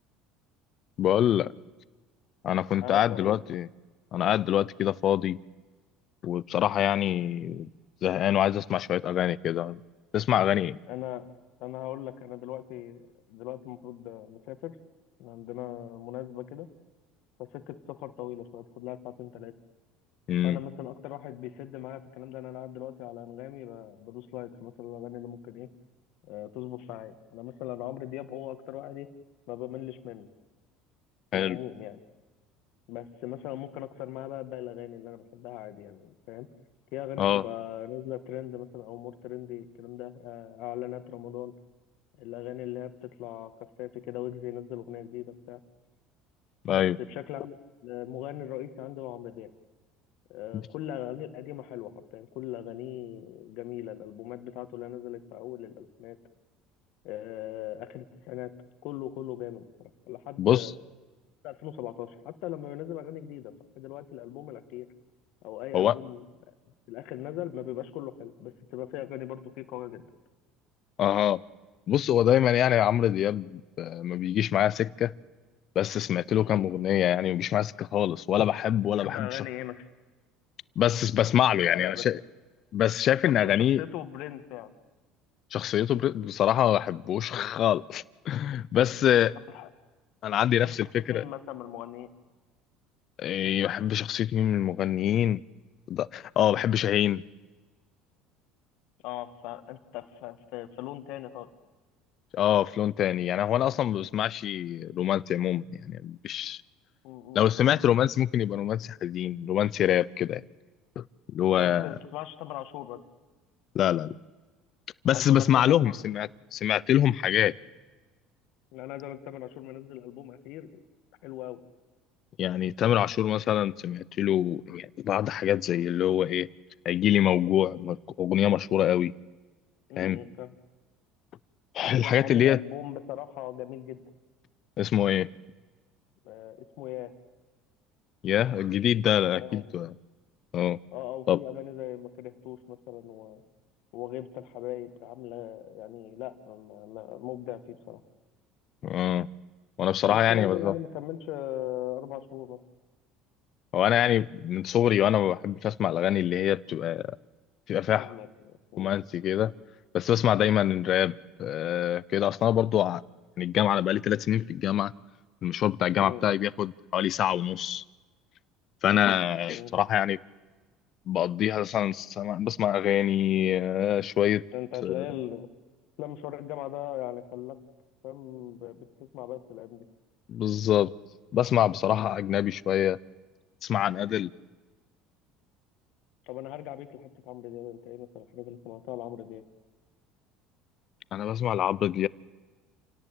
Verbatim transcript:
بقول لك، انا كنت معاك قاعد يا باشا. دلوقتي انا قاعد دلوقتي كده فاضي. وبصراحة يعني زهقان وعايز اسمع شوية اغاني كده. تسمع اغاني ايه؟ انا انا هقول لك، انا دلوقتي دلوقتي المفروض مسافر. عندنا مناسبة كده، فسكة السفر طويلة شوية، تاخد لها ساعتين ثلاثة. فأنا امم مثلا أكتر واحد بيسد معايا في الكلام ده، إن أنا قاعد دلوقتي على أنغامي ب- بدوس لايك مثلا الأغاني اللي ممكن إيه آه، تظبط معايا. أنا مثلا عمرو دياب هو أكتر واحد إيه ما بملش منه في حلو. العموم يعني. بس مثلا ممكن أكسر معاه بقى باقي الأغاني اللي أنا بحبها عادي يعني، فاهم؟ في أغاني اه. بتبقى نازلة ترند مثلا أو مور ترندي الكلام ده، آه، إعلانات رمضان، الأغاني اللي هي بتطلع خفافي كده، ويجز ينزل أغنية جديدة بتاع. بس ايوه. بشكل عام المغني الرئيسي عندي هو عمرو دياب. آه، كل أغانيه القديمة حلوة حرفيا، كل أغانيه جميلة. الألبومات بتاعته اللي نزلت في أول الألفينات، آه، آخر التسعينات، كله كله جامد بصراحة لحد بص، ألفين وسبعتاشر. حتى لما بينزل أغاني جديدة بس دلوقتي الألبوم الأخير أو أي هو ألبوم في الآخر نزل ما بيبقاش كله حلو، بس بتبقى فيه أغاني برضه فيه قوية جدا. اه بص هو دايما يعني عمرو دياب آه، ما بيجيش معايا سكة. بس سمعت له كام اغنية يعني ما بيجيش معايا سكة خالص، ولا بحب ولا بتحب بحب أغاني شخص. إيه مثلا؟ بس بسمع له يعني انا شا... بس بس شايف ان شخص اغانيه، شخصيته برنس يعني. شخصيته بر- بصراحة ما بحبوش خالص. بس طب بتحب انا عندي بتحب نفس شخصية مين الفكره. مثلا من المغنيين؟ إيه، بحب شخصيه مين من المغنيين؟ ده- اه بحب شاهين. اه فانت في, في, في لون تاني خالص. اه في لون تاني يعني. هو انا اصلا ما بسمعش رومانسي عموما يعني مش. م- م. لو سمعت رومانسي ممكن يبقى رومانسي حزين، رومانسي راب كده يعني. اللي هو يعني انت ما بتسمعش تامر عاشور بس؟ لا لا لا. بس عايز اقول لك بسمع تامر لهم، عاشور، سمعت سمعت لهم حاجات. لا انا عايز اقول لك تامر عاشور منزل البوم اخير حلو قوي. يعني تامر عاشور مثلا سمعت له يعني بعض حاجات زي اللي هو ايه، هيجي لي موجوع، اغنيه مشهوره قوي. فاهم؟ م- ف- الحاجات عامل اللي هي البوم بصراحه جميل جدا. اسمه ايه؟ آه اسمه ياه. يا الجديد ده اه اكيد. اه. اه او في طب اغاني زي ما كرهتوش مثلا و... وغيبة الحبايب عامله يعني، لا م- م- مبدع فيه بصراحه. اه. وانا بصراحه بس يعني هو يعني بز- ما كملش آه، اربع شهور بس. هو انا يعني من صغري وانا ما بحبش اسمع الاغاني اللي هي بتبقى بتبقى فيها اجنبي. م- رومانسي كده. بس بسمع دايما الراب آه كده. اصلا انا برضو ع- من الجامعه، انا بقالي ثلاث سنين في الجامعه. المشوار بتاع الجامعه م- بتاعي بياخد حوالي ساعه ونص. فانا م. بصراحه يعني بقضيها مثلا سمع- بسمع اغاني آه شويه. انت هتلاقي ال- تلاقي مشوار الجامعة ده يعني خلاك فاهم ب- بتسمع بس الأيام دي. بالظبط بسمع بصراحه اجنبي شويه. تسمع عن ادل؟ طب أنا هرجع بيك لحتة عمرو دياب، أنت إيه مثلا الحاجات اللي سمعتها لعمرو دياب؟ انا بسمع لعمرو دياب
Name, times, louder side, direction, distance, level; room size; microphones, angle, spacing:
voice 1, 1.0-1.5 2.4-3.7 4.1-5.4 6.2-7.7 8.0-9.8 10.1-10.8 20.3-20.6 31.3-31.6 37.2-37.4 46.6-47.0 60.4-60.7 65.7-65.9 71.0-71.4 71.9-75.1 75.7-79.3 80.8-82.2 82.7-83.8 85.5-89.4 90.2-91.2 93.2-95.4 95.9-97.2 102.3-106.6 107.3-110.4 111.0-111.1 111.3-111.9 113.7-114.1 115.0-117.5 122.4-126.5 126.8-129.1 130.0-130.2 131.7-132.6 134.8-135.3 138.2-139.9 140.5-140.8 141.3-141.4 148.8-149.3 149.8-150.7 153.7-157.2 157.7-158.1 158.8-159.5 159.9-163.0 163.4-164.9 165.4-167.8 168.8-170.2 171.1-174.4 174.8-175.0 180.3-180.9 181.3-183.0 183.6-184.3 191.1-192.1, left 11 dB, 50° left, 0.7 m, -25 dB
voice 2, 2.8-3.4 10.9-11.3 11.6-14.7 15.2-16.7 17.4-19.6 20.4-25.7 26.2-29.1 29.5-30.3 31.3-32.0 32.9-36.5 36.9-41.5 42.2-45.6 46.7-47.5 47.8-49.5 50.3-56.2 57.0-58.5 58.8-60.7 61.4-64.9 65.4-66.5 66.9-70.0 76.4-76.7 78.9-79.9 81.7-82.0 83.2-84.7 89.2-89.7 90.5-92.1 96.4-96.7 99.0-101.5 107.0-107.4 111.5-113.0 115.1-116.0 118.7-120.8 121.2-121.6 129.9-130.5 132.0-134.0 136.2-137.1 139.4-139.7 140.9-143.4 143.9-148.0 150.1-152.6 157.9-158.9 166.0-166.2 169.5-169.8 174.5-175.5 176.0-177.6 178.0-179.9 186.3-189.4, left 13 dB, 70° left, 1.9 m, -39 dB
28.5 x 17.5 x 9.1 m
supercardioid pair, 105°, 0 cm